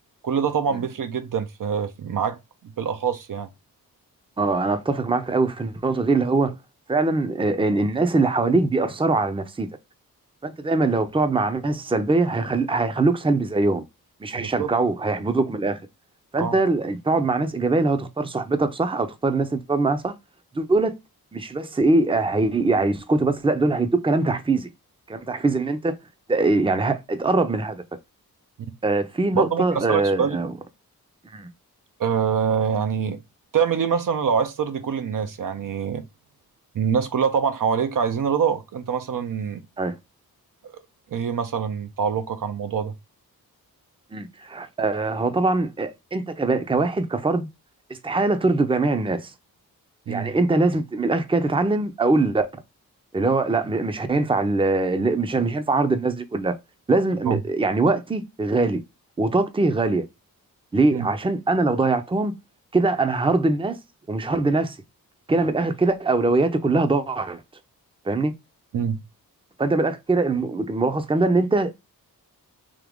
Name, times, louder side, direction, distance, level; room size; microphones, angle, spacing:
voice 1, 0.2-2.4 2.8-3.5 14.4-14.7 16.4-16.6 28.6-28.7 29.3-30.4 32.0-33.2 33.5-36.0 36.7-39.6 41.1-43.0 50.1-50.3 57.3-57.4 60.9-61.1 68.7-69.0, right 7 dB, 60° right, 0.6 m, -25 dB
voice 2, 4.4-6.5 6.9-9.7 10.4-13.8 14.2-15.8 16.3-20.1 20.5-20.9 21.3-24.7 25.1-26.0 26.3-27.8 28.8-30.5 31.3-31.5 39.8-39.9 44.1-47.5 47.9-49.3 50.1-52.5 53.1-56.6 56.9-58.8 59.2-60.0 60.7-62.3 62.7-63.8 64.1-64.8 65.3-67.4 68.1-68.3 69.6-71.7, right 3 dB, 15° right, 0.6 m, -22 dB
3.7 x 2.9 x 3.5 m
cardioid pair, 60°, 37 cm